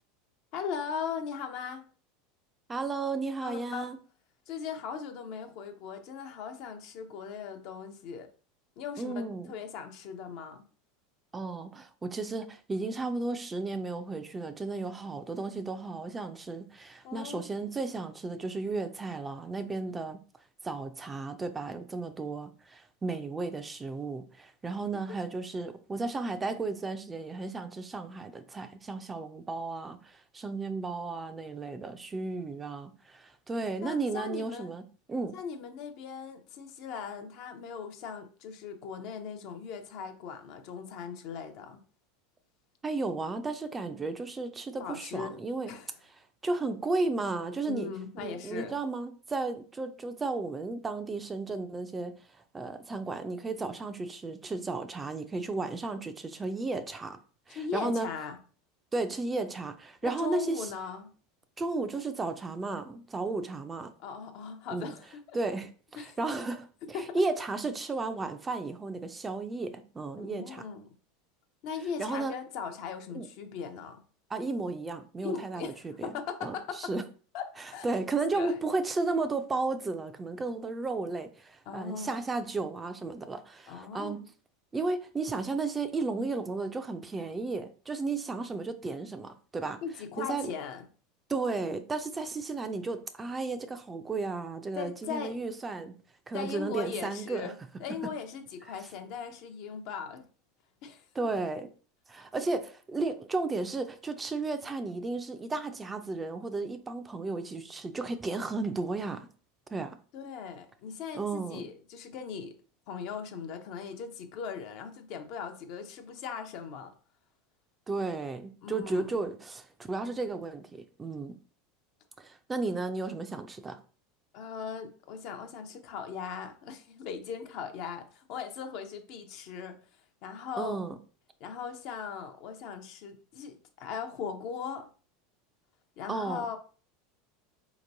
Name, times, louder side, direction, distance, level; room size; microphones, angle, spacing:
voice 1, 0.5-1.8 3.4-3.9 4.5-8.3 8.8-10.6 17.0-17.5 33.8-34.7 35.3-41.8 44.8-45.4 45.7-45.9 47.7-48.7 57.5-58.4 60.0-61.1 64.0-65.4 66.0-66.2 66.9-67.2 70.2-70.9 71.6-74.0 75.2-76.9 77.3-77.5 77.7-78.0 78.3-78.6 81.7-82.1 83.7-84.3 89.8-90.9 94.7-95.4 96.3-97.5 97.8-100.2 100.8-101.0 110.1-112.5 112.9-116.9 118.6-119.1 124.3-129.8 130.2-130.8 131.4-134.9 136.0-136.6, left 6 dB, 60° left, 0.7 m, -39 dB
voice 2, 2.7-4.0 9.0-9.5 11.3-20.2 20.6-35.4 42.8-45.7 46.4-47.9 48.2-52.1 52.5-57.2 57.5-58.1 58.9-60.7 61.6-63.9 64.7-65.0 65.3-66.7 67.1-70.6 72.0-72.3 73.1-73.3 74.3-76.1 76.4-77.0 77.6-84.2 84.7-89.8 90.2-90.5 91.3-95.9 96.3-97.5 101.1-101.7 102.1-109.3 109.7-110.0 111.1-111.7 117.9-121.4 122.2-123.8 130.6-131.0 136.1-136.5, right 3 dB, 20° right, 0.5 m, -34 dB
4.4 x 2.9 x 2.6 m
hypercardioid pair, 85°, 0 cm